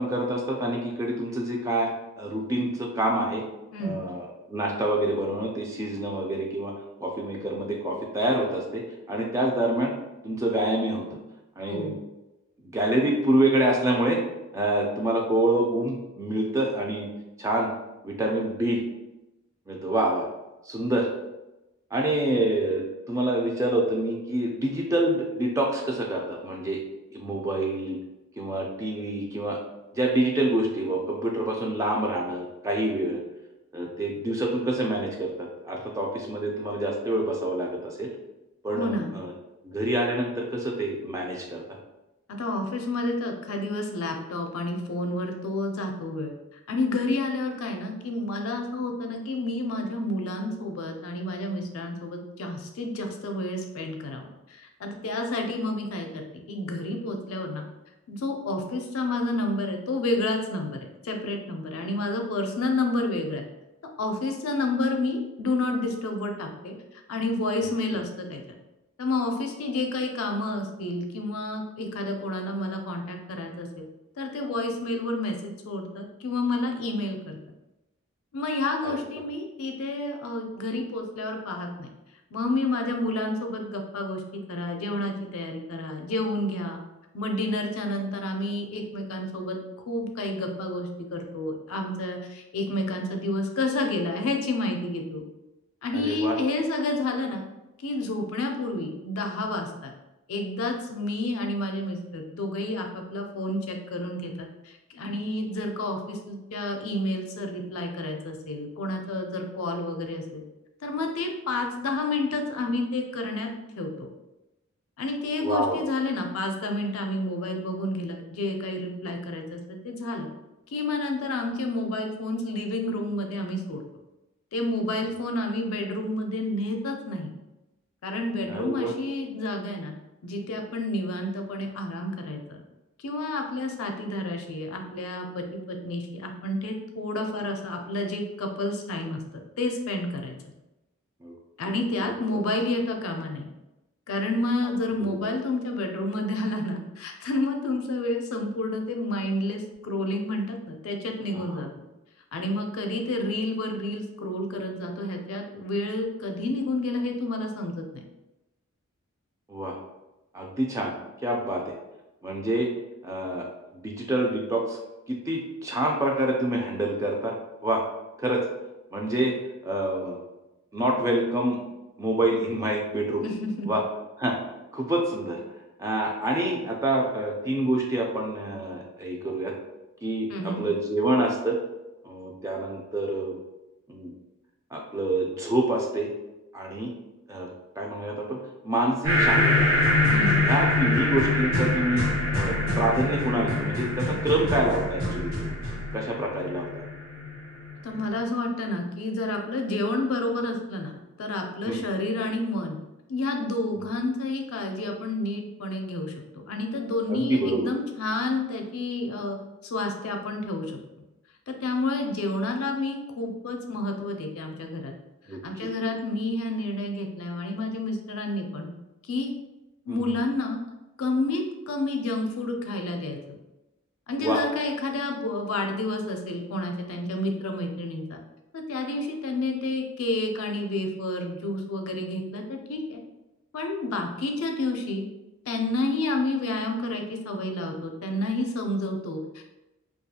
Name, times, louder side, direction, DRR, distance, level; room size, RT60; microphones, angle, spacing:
voice 1, 0.0-1.9 2.2-3.4 3.8-6.7 7.0-8.8 9.1-10.0 10.2-11.1 11.6-11.9 12.7-14.2 14.5-17.1 17.4-17.7 18.0-18.8 19.7-20.3 20.6-21.1 21.9-26.8 27.1-28.0 28.4-29.6 29.9-33.2 33.7-38.1 38.6-39.3 39.6-41.6 78.8-78.9 95.9-96.4 115.4-115.8 128.5-128.9 141.2-141.3 141.6-141.7 142.3-142.4 145.0-145.3 151.3-151.6 159.5-159.8 160.3-160.9 161.2-161.8 162.2-162.7 163.0-163.5 163.7-164.8 165.1-167.4 167.6-167.8 168.2-168.4 168.9-169.4 169.6-170.2 170.7-171.6 172.0-173.3 173.7-173.8 174.2-174.4 174.7-175.5 175.8-179.5 180.0-180.3 180.6-181.6 182.0-183.4 183.9-184.1 184.7-186.1 186.5-186.9 187.3-187.5 187.8-189.7 190.4-192.0 192.3-195.5 195.9-196.8 201.6-201.8 203.7-203.8 207.1-207.7 215.3-215.7 219.9-220.2 224.2-224.4, right 1 dB, 15° right, 0 dB, 0.3 m, -27 dB
voice 2, 38.7-39.1 42.3-46.3 46.7-54.2 54.5-56.2 56.5-57.6 58.1-60.8 61.0-63.4 64.0-66.7 67.1-68.4 69.0-73.8 74.2-77.4 78.3-81.9 82.3-86.8 87.1-89.6 89.9-95.2 95.8-97.4 97.8-99.9 100.3-110.4 110.8-113.5 113.8-114.1 115.0-120.3 120.7-123.8 124.5-127.3 128.0-129.9 130.2-132.6 133.0-139.2 139.6-140.3 141.6-143.5 144.1-151.7 152.3-158.0 173.2-173.7 180.3-180.6 190.1-190.5 197.8-202.8 203.1-206.1 206.5-209.4 209.6-210.7 211.5-214.9 215.4-218.7 219.1-219.3 219.9-220.6 221.0-223.2 224.1-228.2 228.5-233.0 233.5-235.1 235.4-239.4, left 2 dB, 85° left, 3 dB, 0.4 m, -30 dB
sound 1, 189.0-198.0, left 2 dB, 70° right, 0.9 m, -25 dB
sound 2, 189.8-195.9, equal, 85° right, 1.1 m, -32 dB
2.3 x 2.3 x 2.7 m, 0.96 s
head